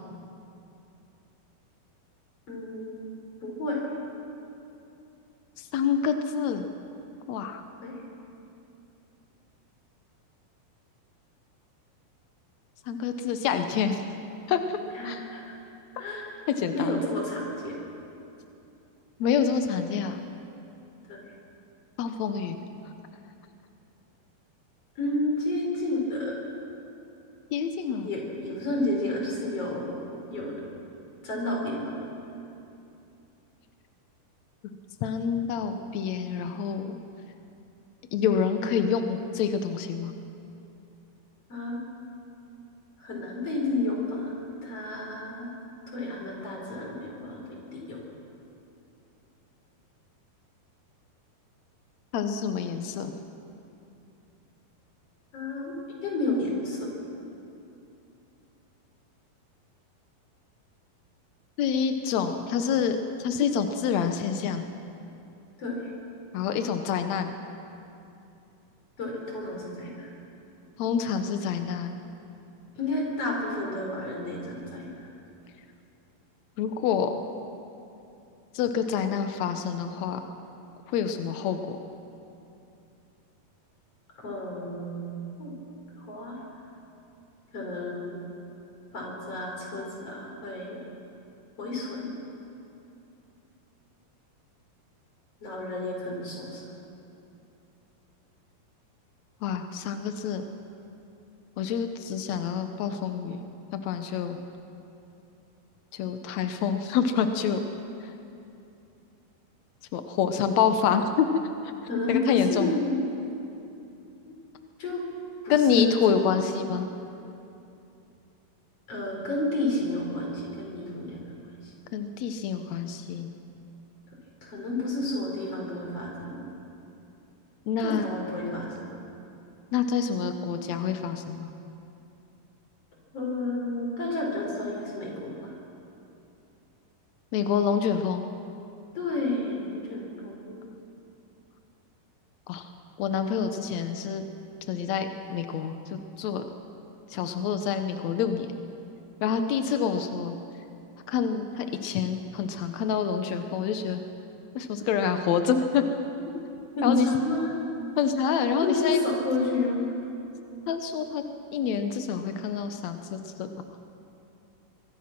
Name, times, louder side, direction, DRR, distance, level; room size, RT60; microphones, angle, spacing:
voice 1, 2.5-3.0 3.4-4.0 7.8-8.0 14.9-15.6 15.9-16.4 16.7-17.8 21.1-21.2 25.0-26.3 28.0-30.5 31.2-32.1 41.5-41.8 43.0-44.3 44.6-45.5 45.9-48.0 55.3-55.7 56.0-57.0 65.6-65.9 69.0-70.1 72.8-75.1 84.2-85.5 86.0-86.4 87.5-88.2 88.9-90.8 91.6-92.1 95.4-96.6 110.3-110.5 111.9-113.1 114.3-114.4 114.8-115.0 115.4-116.5 118.9-121.3 121.6-121.7 124.4-126.4 127.8-128.8 133.1-135.5 138.9-140.6 156.7-157.5 158.6-159.8, left 2 dB, 40° left, -1 dB, 5.4 m, -31 dB
voice 2, 5.6-6.7 7.3-7.6 12.9-14.0 14.5-14.8 15.0-15.2 16.5-17.0 19.2-20.2 22.0-22.6 27.5-28.1 34.6-37.0 38.1-40.1 52.1-53.1 61.6-64.6 66.3-67.3 70.8-72.0 76.6-77.2 78.5-80.2 80.9-81.8 99.4-100.4 101.6-103.4 103.7-104.4 105.9-107.6 108.0-108.1 109.9-111.4 112.1-112.8 115.5-116.9 121.9-123.3 127.7-128.0 129.7-131.5 137.3-138.2 142.5-142.7 143.0-144.2 144.7-146.4 147.1-148.5 149.2-150.4 151.1-154.0 154.5-155.8 156.8-157.1 158.0-159.0 160.7-161.2 161.5-163.5, left 7 dB, 75° left, 7 dB, 1.6 m, -27 dB
24.0 x 23.5 x 6.1 m, 2.8 s
omnidirectional pair, 4.5 m